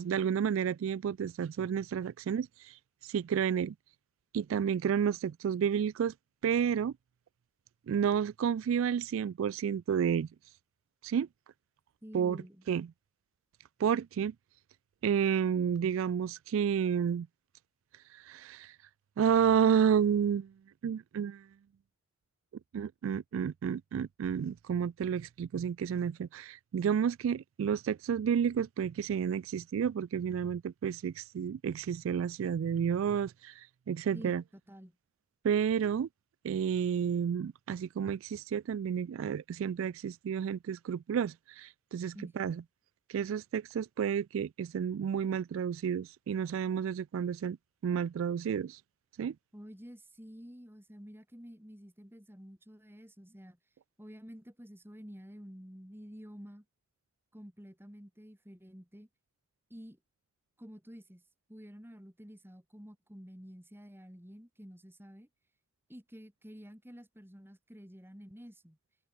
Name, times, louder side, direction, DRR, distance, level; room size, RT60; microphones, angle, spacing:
voice 1, 0.0-3.7 4.3-6.1 6.4-6.9 7.9-10.3 11.0-11.3 12.1-12.4 12.7-12.9 13.8-14.3 15.0-17.3 18.1-18.8 19.2-20.5 20.8-21.4 22.7-34.4 35.4-36.1 36.4-42.6 43.1-47.6 47.8-48.8 49.2-49.3, right 7 dB, 70° right, 0.3 m, -31 dB
voice 2, 12.0-12.7 34.1-34.9 42.1-42.6 49.5-53.6 54.0-56.6 57.3-59.1 59.7-60.0 60.6-61.2 61.5-65.3 65.9-68.8, equal, 10° right, 2.6 m, -50 dB
open air
head